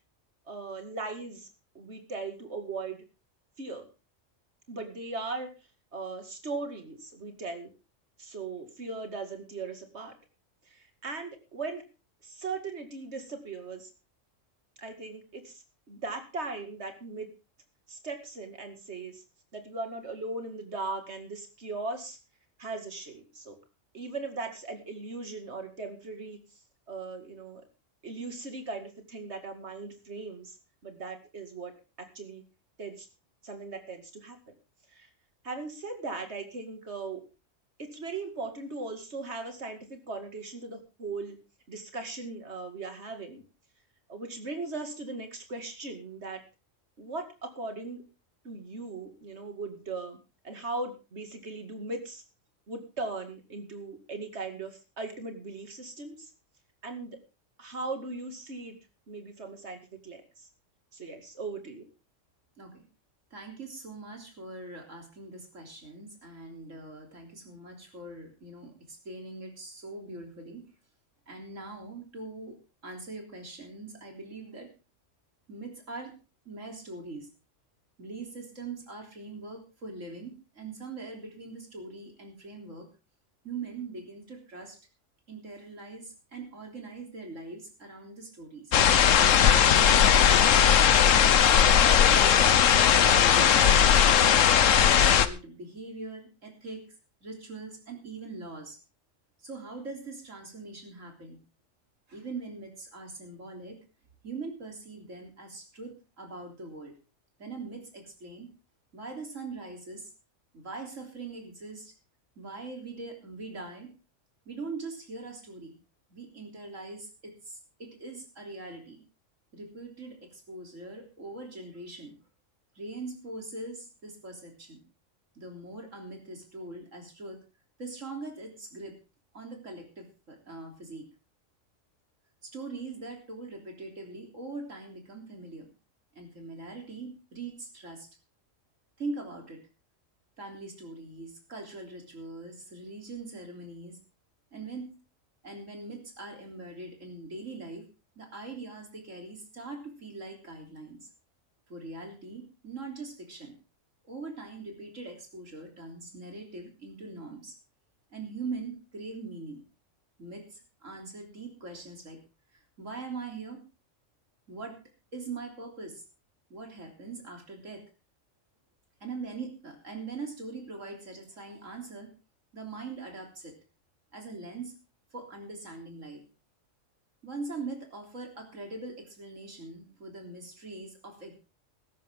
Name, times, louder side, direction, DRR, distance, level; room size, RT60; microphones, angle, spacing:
voice 1, 0.5-1.5 1.7-3.0 3.6-3.9 4.7-5.5 5.9-7.7 8.2-10.1 10.7-11.8 12.2-13.9 14.8-17.3 17.9-19.2 19.5-22.2 22.6-23.6 23.9-26.4 26.9-27.6 28.0-30.6 30.8-31.7 32.0-32.4 32.8-33.1 33.4-34.5 34.9-35.1 35.4-37.2 37.8-41.4 41.7-43.4 44.1-46.4 47.0-48.0 48.4-50.2 50.4-52.2 52.7-56.3 56.8-57.2 57.6-58.8 59.1-60.5 60.9-61.8, right 3 dB, 60° right, 6 dB, 2.6 m, -38 dB
voice 2, 63.3-70.6 71.3-72.6 72.8-74.7 75.5-76.1 76.5-77.3 78.0-82.9 83.4-84.8 85.3-88.8 89.7-91.3 91.6-92.6 93.0-94.4 94.9-96.9 97.2-98.8 99.4-101.4 102.1-103.8 104.2-106.9 107.4-108.5 108.9-110.1 110.5-111.9 112.4-114.0 114.5-115.8 116.1-119.0 119.5-122.1 122.8-124.8 125.4-127.4 127.8-129.0 129.3-131.1 132.4-135.7 136.2-138.1 139.0-139.6 140.4-144.0 144.5-145.0 145.4-147.9 148.2-151.1 151.7-153.6 154.1-157.6 158.1-159.6 160.2-162.2 162.5-163.7 164.5-166.0 166.5-167.8 169.0-172.1 172.5-173.5 174.1-174.8 175.1-176.2 177.2-181.3, right 3 dB, 80° right, 3 dB, 3.8 m, -42 dB
sound 1, 88.7-95.3, left 8 dB, 80° left, 1.3 m, -19 dB
16.5 x 13.0 x 3.7 m, 0.30 s
omnidirectional pair, 1.3 m